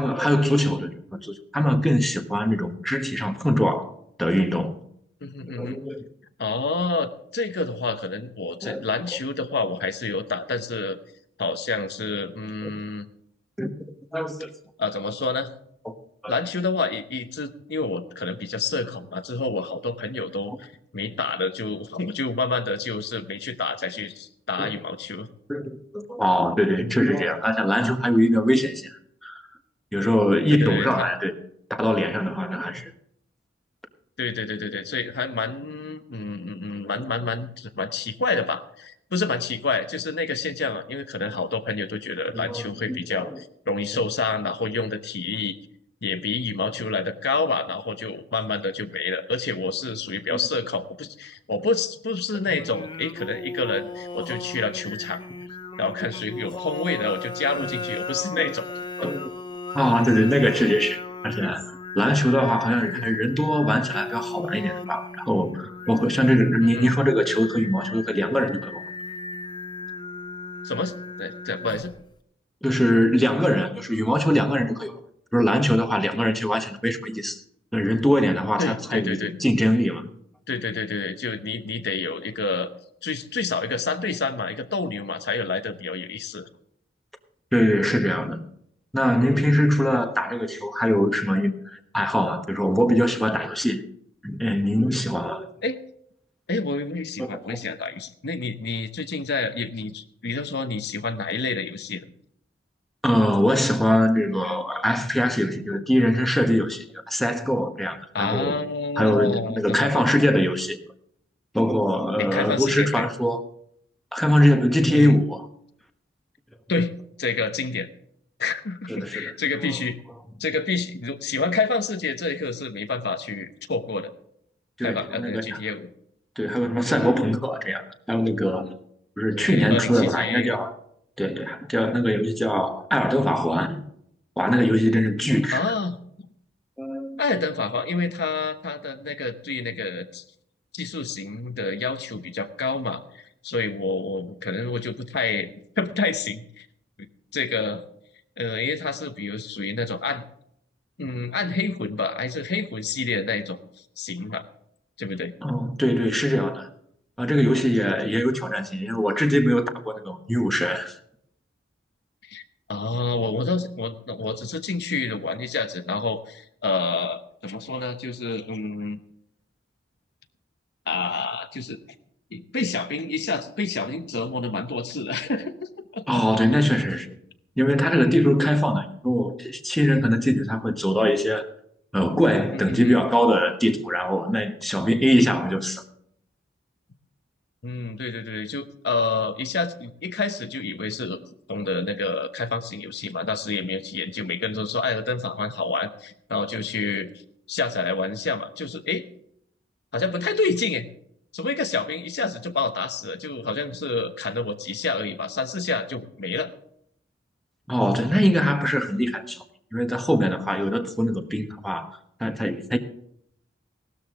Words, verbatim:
还有足球的足球，他们更喜欢那种肢体上碰撞的运动。嗯嗯嗯。哦，这个的话，可能我这篮球的话，我还是有打，但是好像是嗯啊，怎么说呢？篮球的话，一一直因为我可能比较社恐嘛，之后我好多朋友都没打的，就我就慢慢的就是没去打，才去打羽毛球。哦，对对，确实这样。而且篮球还有一点危险性，有时候一抖对它，上来，对，打到脸上的话，那还是对对对对对，所以还蛮嗯嗯嗯蛮蛮蛮蛮奇怪的吧？不是蛮奇怪，就是那个现象啊，因为可能好多朋友都觉得篮球会比较容易受伤，然后用的体力也比羽毛球来的高吧，然后就慢慢的就没了。而且我是属于比较社恐，我不我不是不是那种诶，可能一个人我就去了球场，然后看谁有空位的我就加入进去，我不是那种。啊，对对，那个确实是。而且篮球的话，好像还是人多玩起来比较好玩一点，对吧？然后包括像这个，您您说这个球和羽毛球和两个人就可以玩。什么？对对，不好意思。就是两个人，就是羽毛球两个人都可以玩。比如说篮球的话，两个人其实玩起来没什么意思，那人多一点的话，才对才有对对对竞争力嘛。对对对对，就你你得有一个最最少一个三对三嘛，一个斗牛嘛，才有来的比较有意思。对对，是这样的。那您平时除了打这个球，还有什么运爱好吗？比如说我比较喜欢打游戏，嗯，您喜欢吗？哎哎，我我也喜欢，我也喜欢打游戏。那你你最近在你你你就说你喜欢哪一类的游戏呢？呃，我喜欢这个 F P S 游戏，就是第一人称射击游戏，C S G O 这样的，然后还有那个开放世界的游戏，包括哎，开呃炉石放世界可以，传说、开放世界的 G T A 五。对，这个经典，是的，是的。这个必须，这个必须，如喜欢开放世界这一刻是没办法去错过的。开对，放呃那个 那个 G T A 五，对，还有什么赛博朋克这样的，还有那个不是去年出的吧，应该叫对对，叫那个游戏叫《艾尔登法环》，哇，那个游戏真是巨值。啊，艾尔登法环，因为它它的那个对那个技术型的要求比较高嘛，所以我我可能我就不太不太行。这个呃，因为它是比如属于那种暗嗯暗黑魂吧，还是黑魂系列的那一种型吧，对不对？嗯，对对，是这样的。啊，这个游戏也也有挑战性，因为我至今没有打过那种女武神。啊，我我倒是我我只是进去玩一下子，然后呃怎么说呢，就是嗯啊，就是被小兵一下子被小兵折磨的蛮多次的。哦，对，那确实是，因为它这个地图是开放的，有时候新人可能进去，他会走到一些呃怪等级比较高的地图，然后那小兵 A 一下我们就死了。嗯，对对对，就呃一下子一开始就以为是普通的那个开放型游戏嘛，当时也没有去研究，每个人都说《艾尔登法环》好玩，然后就去下载来玩一下嘛，就是诶，好像不太对劲诶，怎么一个小兵一下子就把我打死了，就好像是砍了我几下而已吧，三四下就没了。哦，对，那应该还不是很厉害的小兵，因为在后面的话，有的图那个兵的话，他他他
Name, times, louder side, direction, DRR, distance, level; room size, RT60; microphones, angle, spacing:
voice 1, 0.0-3.9 4.2-4.8 5.5-6.0 8.6-8.8 12.6-12.7 13.6-13.7 14.1-14.5 15.8-15.9 16.2-16.3 20.5-20.6 24.6-24.7 25.5-29.4 29.9-31.3 31.7-32.9 42.3-43.4 50.3-50.4 57.6-57.7 58.4-58.5 59.0-59.2 59.7-61.6 61.9-68.8 72.6-75.0 75.3-77.4 77.7-80.0 87.5-88.4 88.9-93.8 94.2-95.5 97.2-97.6 103.0-108.6 109.0-110.8 111.5-113.4 114.1-115.5 118.9-119.3 119.6-119.7 124.8-125.5 126.4-128.7 129.2-130.7 131.2-133.8 134.4-135.7 136.8-137.2 155.4-156.7 157.2-160.9 176.1-177.1 177.6-181.5 181.9-185.8 207.7-209.4 209.7-212.8, equal, ahead, 5 dB, 1.1 m, -22 dB
voice 2, 5.2-5.8 6.4-11.0 11.4-13.1 14.8-15.5 16.3-25.3 30.5-31.1 34.2-45.6 46.0-55.2 55.8-58.6 59.0-59.1 62.8-63.1 66.2-66.3 66.6-66.9 70.6-71.9 78.6-79.3 80.5-82.7 83.0-86.5 89.9-90.0 95.6-95.8 96.5-102.1 108.1-110.0 112.2-113.1 114.8-115.2 116.7-116.9 117.2-117.9 118.4-120.0 120.4-124.1 124.8-125.9 126.8-127.4 129.4-130.6 135.5-136.0 137.2-140.2 140.7-146.7 147.3-147.8 148.4-150.2 151.0-153.6 154.0-154.4 155.0-155.3 162.3-162.4 162.7-169.0 170.9-171.8 172.3-176.3 182.5-182.9 187.6-191.2 191.5-197.1 197.5-199.0 199.9-200.9 201.3-206.5, left 4 dB, 65° left, 9 dB, 0.9 m, -28 dB
Singing, 52.5-72.1, left 4 dB, 25° left, 0.6 m, -35 dB
17.5 x 13.0 x 3.7 m, 0.69 s
head